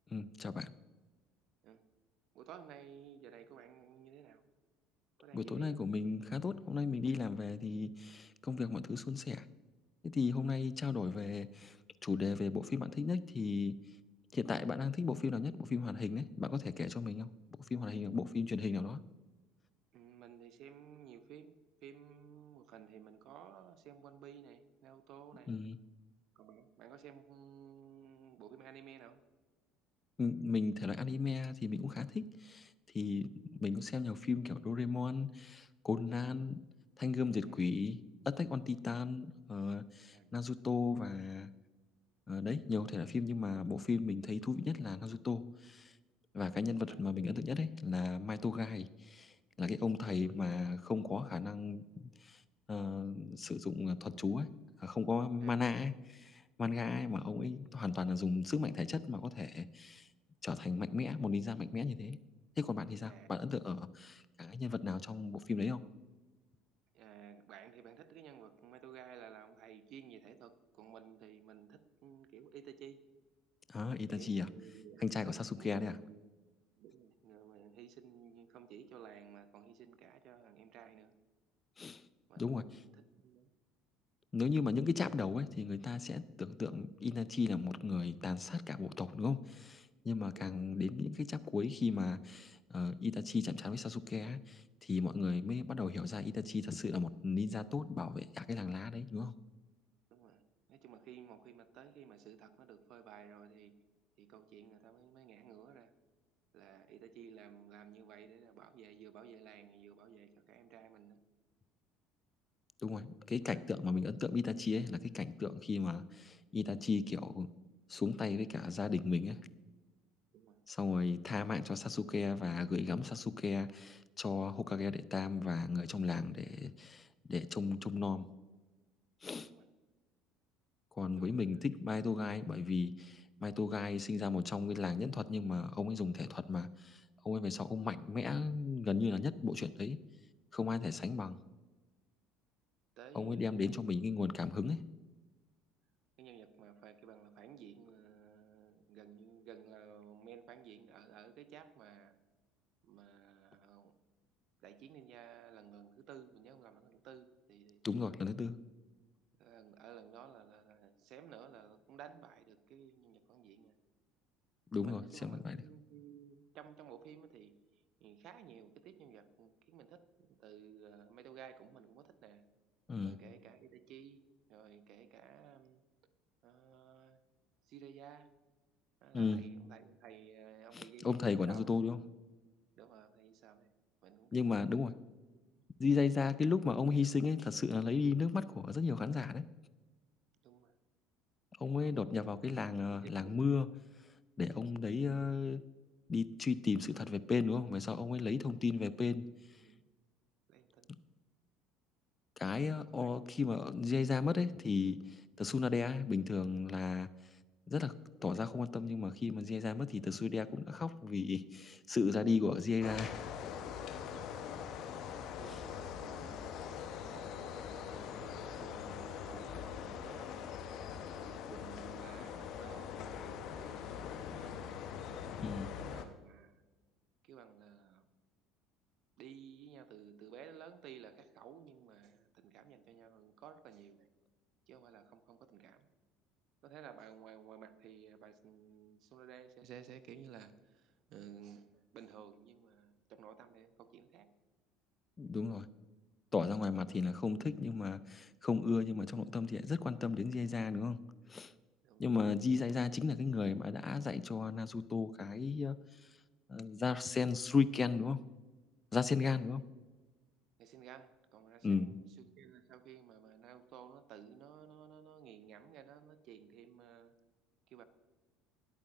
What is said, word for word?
Ừm, chào bạn. Ừm, buổi tối hôm nay giờ này của bạn như thế nào? Có đang Buổi tối nay của vui mình khá tốt, hôm nay mình đi làm về thì công việc mọi thứ suôn sẻ. Thế thì hôm nay trao đổi về chủ đề về bộ phim bạn thích nhất thì hiện tại bạn đang thích bộ phim nào nhất? Bộ phim hoạt hình ấy, bạn có thể kể cho mình không? Bộ phim hoạt hình hoặc bộ phim truyền hình nào đó? ừm, mình thì xem nhiều phim, phim hoạt hình thì mình có xem One Piece này, Naruto này, Ừm, còn bạn? Bạn có xem, ưm, bộ phim anime nào hông? ừm, mình thể loại anime thì mình cũng khá thích. Thì mình cũng xem nhiều phim kiểu Doraemon, Conan, Thanh Gươm Diệt Quỷ, Attack on Titan, ờ, Naruto và, ờ, đấy, nhiều thể loại phim nhưng mà bộ phim mình thấy thú vị nhất là Naruto. Và cái nhân vật mà mình ấn tượng nhất ấy là Mai Togai, là cái ông thầy mà không có khả năng, ờ, sử dụng, ờ, thuật chú ấy, à, không có À, mana ấy, manga ấy, mà ông ấy hoàn toàn là dùng sức mạnh thể chất mà có thể trở thành mạnh mẽ, một ninja mạnh mẽ như thế. Thế còn bạn thì sao? à, Bạn ấn tượng ở cái nhân vật nào trong bộ phim đấy không? à, bạn thì bạn thích cái nhân vật Metogai là là ông thầy chuyên về thể thuật, còn mình thì mình thích, ưm, kiểu, Itachi, À, kiểu, Itachi à? người Anh trai của Sasuke đấy à? đúng rồi, người mà hy sinh không chỉ cho làng mà còn hy sinh cả cho thằng em trai nữa, Đúng rồi. mình thích Nếu như mà những cái chap đầu ấy thì người ta sẽ tưởng tượng Itachi là một người tàn sát cả bộ tộc, đúng không? Nhưng mà càng đến những cái chap cuối khi mà, ờ, Itachi chạm trán với Sasuke á, thì mọi người mới bắt đầu hiểu ra Itachi thật sự là một ninja tốt bảo vệ cả cái làng lá đấy, đúng không? đúng rồi. Nói chung là khi một khi mà tới khi mà sự thật nó được phơi bày rồi thì thì câu chuyện người ta mới mới ngã ngửa ra, là Itachi làm làm như vậy để là bảo vệ vừa bảo vệ làng, vừa bảo vệ cho cả em trai mình nữa. Đúng rồi, cái cảnh tượng mà mình ấn tượng với Itachi ấy là cái cảnh tượng khi mà Itachi, kiểu, xuống tay với cả gia đình mình ấy, Đúng rồi, xong rồi tha mạng cho Sasuke và gửi gắm Sasuke cho Hokage đệ tam và người trong làng để để trông trông nom. đúng rồi. Còn với mình thích Mai Togai bởi vì Mai Togai sinh ra một trong cái làng nhẫn thuật nhưng mà ông ấy dùng thể thuật mà ông ấy về sau ông mạnh mẽ gần như là nhất bộ truyện đấy, không ai thể sánh bằng. Ông ấy Tới đem cái đến cho nhân mình cái nguồn cảm hứng ấy. cái nhân vật mà phải kêu bằng là phản diện mà gần như gần là main phản diện ở ở cái chap mà mà Đại chiến Ninja lần lần thứ Tư, mình nhớ hông lầm là lần thứ Tư thì thì Đúng rồi, lần thứ tư. lần ở lần đó là là là xém nữa là cũng đánh bại được cái nhân vật phản diện à. Nhưng Đúng mà rồi, nói chung xem là lại bài được. trong trong bộ phim á thì thì khá nhiều cái tiếp nhân vật, khiến mình thích, từ, ờ, Madoka cũng mình cũng có thích nè, rồi Ừm, kể cả Itachi, rồi kể cả, ờ, Jiraiya, đó là ừm, thầy ông thầy thầy, ờ, ông bị ông thầy của Naruto, đúng không? đúng rồi, thầy sao này, mình cũng thích. Nhưng mà đúng rồi, Jiraiya cái lúc mà ông hy sinh ấy thật sự là lấy đi nước mắt của rất nhiều khán giả đấy. Đúng rồi, Ông ấy đột nhập vào cái làng, ờ, làng mưa để ông đấy, ơ, đi truy tìm sự thật về Pain, đúng không? Về sau ông ấy lấy thông tin về Pain. lấy thông tin. Cái, ơ, o khi mà Jiraiya mất ấy thì Tsunade ấy, bình thường là rất là tỏ ra không quan tâm nhưng mà khi mà Jiraiya mất thì Tsunade cũng đã khóc vì sự ra đi của Jiraiya. Mình là một cái ông thầy Ừm, kêu bằng là đi với nhau từ từ bé đến lớn, tuy là khắc khẩu nhưng mà tình cảm dành cho nhau có rất là nhiều, chứ không phải là không không có tình cảm. Có thể là bạn ngoài ngoài mặt thì bà Tsunade sẽ sẽ sẽ, kiểu như là, ừ, bình thường nhưng mà trong nội tâm thì câu chuyện khác. đúng rồi. Tỏ ra ngoài mặt thì là không thích nhưng mà không ưa nhưng mà trong nội tâm thì lại rất quan tâm đến Jiraiya, đúng không? Đúng Nhưng rồi, mà Jiraiya chính là cái người mà đã dạy cho Naruto cái, ơ, ờ, Rasen Shuriken, đúng không? Rasengan, đúng không? Rasengan, còn Ừm, Rasen Suzuki là sau khi mà mà Naruto nó tự nó nó nó nó nghiền ngẫm ra nó nó truyền thêm, ơ, kêu bằng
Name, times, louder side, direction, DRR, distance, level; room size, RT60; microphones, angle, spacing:
voice 1, 0.1-0.7 5.3-9.5 10.0-11.7 12.0-13.9 14.3-17.3 17.7-19.0 25.5-25.8 30.2-32.7 32.9-36.6 37.0-41.5 42.3-45.9 46.3-52.4 52.7-54.5 54.8-60.1 60.4-62.2 62.6-65.8 73.7-74.5 75.0-76.0 81.8-82.0 82.4-82.8 84.3-99.3 112.8-117.5 117.9-119.4 120.7-128.3 129.2-129.5 131.0-140.0 140.5-141.4 143.1-144.8 157.8-158.6 164.7-165.6 172.9-173.2 179.1-179.5 180.7-182.0 184.3-185.0 185.8-189.4 191.6-193.7 194.4-195.6 196.1-199.3 200.9-201.0 202.4-207.1 207.7-213.2 215.4-215.6 225.4-225.7 245.2-245.7 246.3-251.0 251.3-251.5 252.0-255.8 256.5-258.2 258.9-259.6 261.6-262.0, left 5 dB, 25° left, 16 dB, 0.6 m, -36 dB
voice 2, 2.3-4.4 5.2-5.8 19.9-25.5 26.4-29.2 33.4-33.5 37.5-37.6 38.9-39.0 40.1-40.3 46.6-47.3 50.2-50.4 55.4-55.7 56.8-57.0 57.4-57.5 63.1-63.4 66.9-73.0 74.1-76.3 76.8-81.1 82.3-83.5 90.3-90.7 95.5-95.6 100.1-103.8 104.2-105.9 106.5-111.2 113.4-114.0 120.3-120.6 129.4-129.7 131.0-131.7 137.7-137.9 141.0-141.1 143.0-143.9 146.2-152.2 152.8-153.9 154.6-158.0 159.4-163.7 164.8-167.6 168.0-172.4 173.0-174.2 174.5-175.8 176.4-177.2 177.7-178.3 179.0-181.7 182.8-183.7 184.0-185.0 185.3-185.7 190.4-190.7 191.8-193.4 194.7-195.0 199.6-199.8 200.5-200.9 203.0-203.3 214.1-214.5 215.4-220.6 221.1-224.7 225.7-226.6 227.2-228.1 229.2-234.1 234.7-235.9 236.6-241.7 241.9-244.3 251.8-252.1 259.3-259.9 260.6-267.1 267.7-267.8, right 9 dB, 50° right, 14 dB, 0.7 m, -56 dB
sound 1, 212.8-226.1, left 8 dB, 50° left, 0.9 m, -43 dB
21.0 x 8.5 x 2.5 m, 1.2 s
figure-of-eight pair, 60°, 0 cm